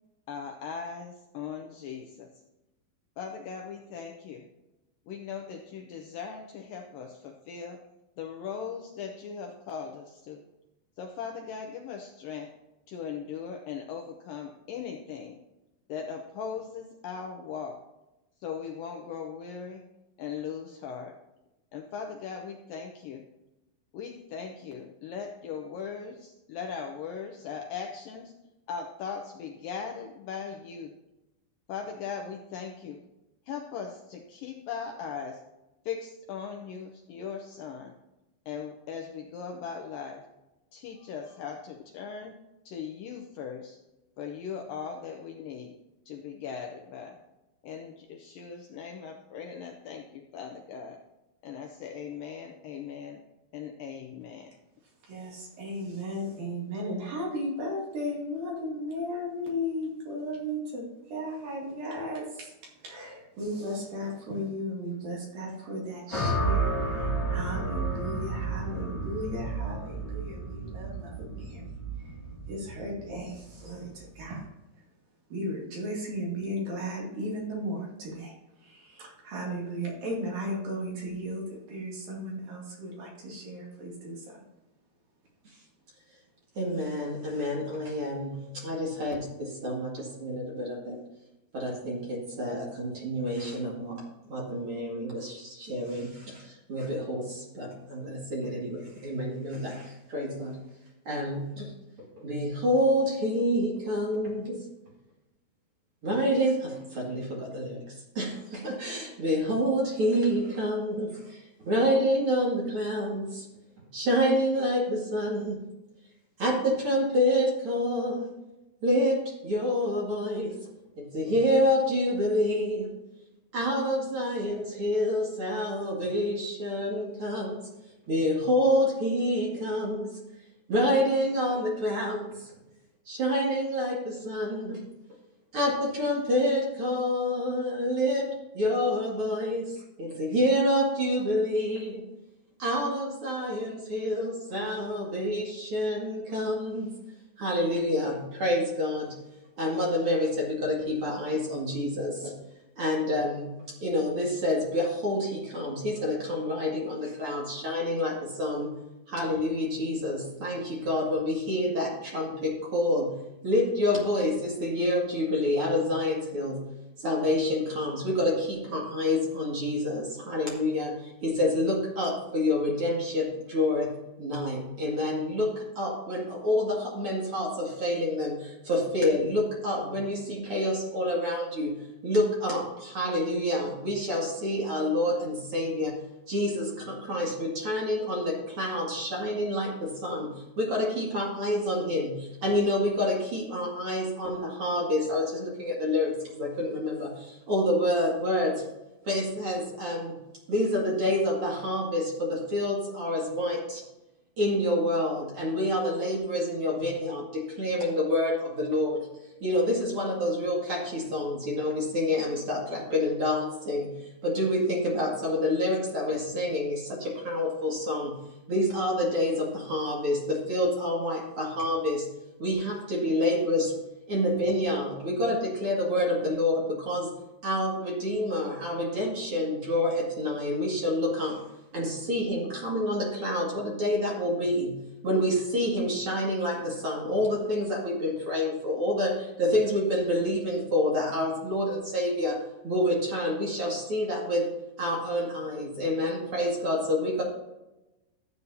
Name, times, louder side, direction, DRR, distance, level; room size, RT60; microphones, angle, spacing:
voice 1, 0.3-2.3 3.2-4.5 5.1-7.8 8.2-10.4 11.0-12.5 12.9-15.4 15.9-17.8 18.4-19.8 20.2-21.2 21.7-23.3 23.9-28.3 28.7-30.9 31.7-33.0 33.5-35.4 35.8-37.9 38.5-40.3 40.7-42.4 42.7-43.8 44.2-45.8 46.1-47.2 47.6-51.0 51.4-53.2 53.5-54.6, left 6 dB, 80° left, 3 dB, 2.1 m, -39 dB
voice 2, 55.0-71.7 71.9-72.2 72.5-74.5 75.3-84.5, equal, 60° right, -3 dB, 4.1 m, -35 dB
sound 1, 66.1-74.4, right 3 dB, 20° left, 0.9 m, -32 dB
voice 3, 86.6-91.0 91.5-94.0 94.3-100.6 101.1-101.7 102.0-104.6 106.0-113.5 113.9-115.6 116.4-118.3 118.8-120.5 121.0-122.9 123.5-127.7 128.1-130.2 130.7-132.5 133.1-134.8 135.5-138.3 138.5-142.1 142.6-146.9 147.4-149.2 149.6-152.3 152.8-153.5 153.8-158.7 159.1-163.2 163.4-166.6 167.0-173.9 174.2-185.9 186.3-198.6 199.0-200.2 200.5-203.8 204.4-209.1 209.4-214.0 214.2-218.2 218.5-222.1 222.4-223.7 224.1-227.1 227.4-231.4 231.7-242.4 242.6-244.5 244.8-247.2, left 1 dB, 40° right, -3 dB, 2.3 m, -28 dB
13.5 x 8.4 x 2.7 m, 0.98 s
omnidirectional pair, 4.7 m